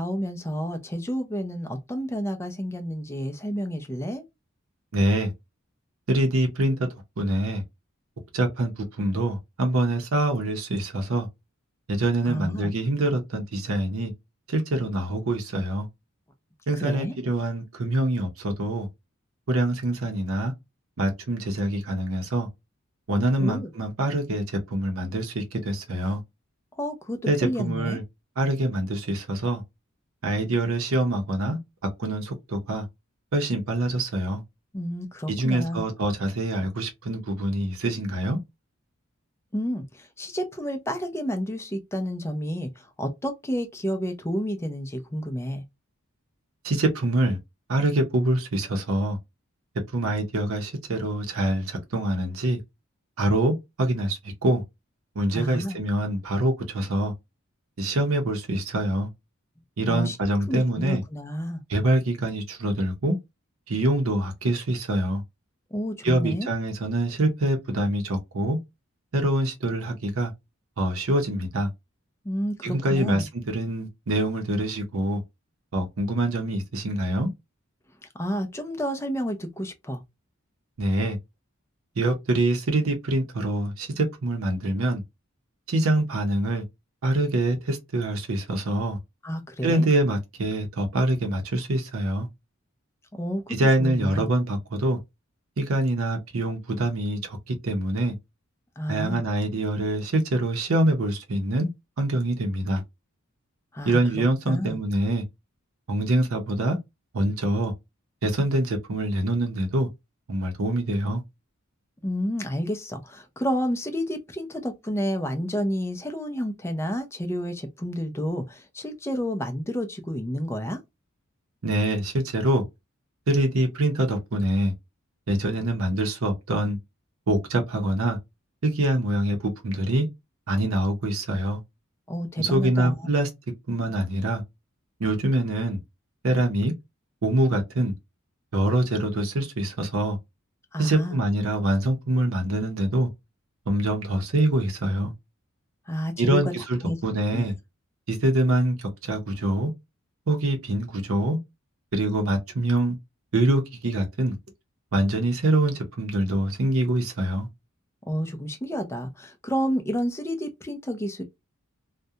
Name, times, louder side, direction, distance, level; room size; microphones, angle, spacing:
voice 1, 0.0-4.3 12.3-12.7 16.7-17.1 23.4-23.7 26.8-28.0 34.7-35.8 39.5-42.7 43.0-45.6 55.3-55.8 59.9-60.2 60.5-61.6 65.7-66.5 72.2-73.3 78.2-80.0 89.2-89.8 93.1-94.3 98.8-99.2 103.7-104.8 112.0-120.8 132.1-133.0 140.7-141.2 145.9-146.5 146.8-147.0 147.3-147.4 158.1-161.2, equal, 10° left, 0.5 m, -30 dB
voice 2, 4.9-5.3 6.1-6.9 7.2-7.6 8.3-11.3 11.9-14.1 14.5-15.9 16.7-18.9 19.5-20.5 21.0-22.5 23.1-26.2 27.3-28.0 28.4-29.6 30.2-31.6 32.0-32.8 33.3-34.4 35.3-38.4 46.6-47.4 47.7-49.2 49.9-52.6 53.2-54.6 55.2-57.1 57.8-59.1 59.8-61.0 61.7-63.2 63.7-65.2 66.0-68.6 69.1-70.3 70.8-71.7 72.6-75.2 75.7-77.3 80.8-81.2 82.0-85.0 85.7-86.6 87.0-89.0 89.6-92.3 93.5-95.0 95.6-98.1 98.9-101.7 102.0-102.8 103.9-105.2 105.9-106.8 107.1-107.7 108.2-109.9 110.3-111.2 121.6-122.6 123.3-124.7 125.3-126.8 127.3-128.2 128.6-130.1 130.5-131.6 132.4-133.3 133.7-134.4 135.0-135.8 136.2-136.7 137.2-137.9 138.5-140.2 140.8-143.1 143.7-145.1 146.2-147.5 148.1-149.7 150.3-151.4 151.9-153.0 153.3-154.4 154.9-157.5, right 1 dB, 75° right, 0.6 m, -25 dB
2.4 x 2.1 x 2.7 m
head